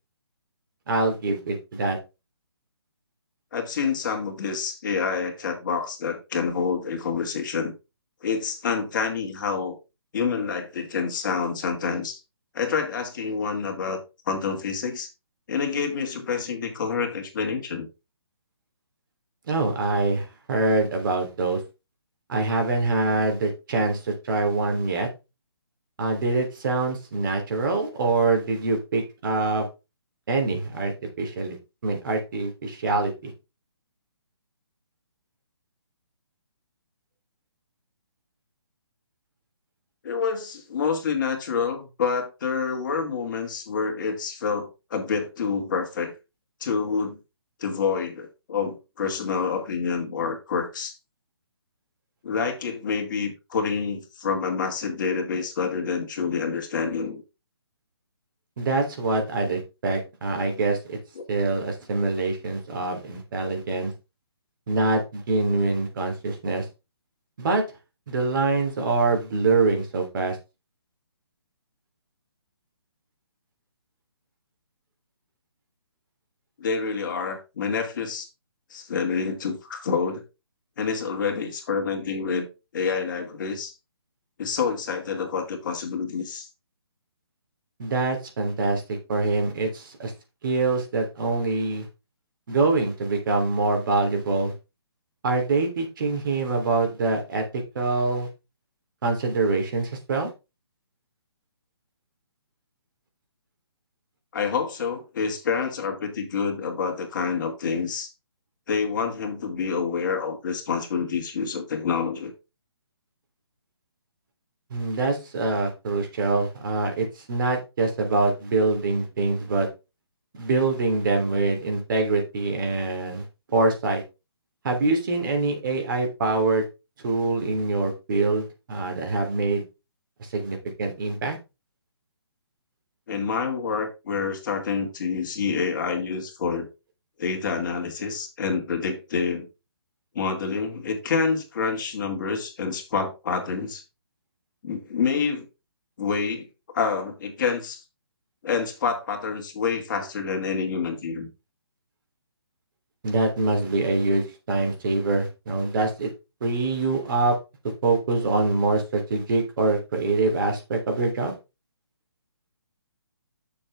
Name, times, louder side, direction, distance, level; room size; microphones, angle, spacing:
voice 1, 0.9-2.0 19.5-21.6 22.3-25.1 26.0-29.7 30.3-31.6 31.8-33.3 58.6-61.0 61.3-63.9 64.7-66.6 67.4-67.6 68.1-70.4 87.8-90.1 90.4-91.9 92.5-94.5 95.2-98.3 99.0-100.3 114.7-119.7 120.3-123.2 123.5-124.0 124.6-126.7 127.0-129.6 130.2-131.4 153.0-156.1 156.4-157.4 157.8-161.3, right 3 dB, 50° right, 3.2 m, -24 dB
voice 2, 3.5-7.7 8.2-9.7 10.1-12.2 12.5-14.0 14.3-15.1 15.5-17.9 40.0-46.1 46.6-47.2 47.6-50.9 52.2-57.2 61.2-61.3 76.6-78.3 78.7-80.2 80.8-82.5 82.7-83.7 84.4-86.5 104.3-108.1 108.7-112.3 133.1-136.7 137.2-139.5 140.1-143.8 144.6-145.5 146.0-146.5 146.7-147.8 148.4-151.3, left 5 dB, 50° left, 2.4 m, -27 dB
8.4 x 6.8 x 3.4 m
hypercardioid pair, 150°, 14 cm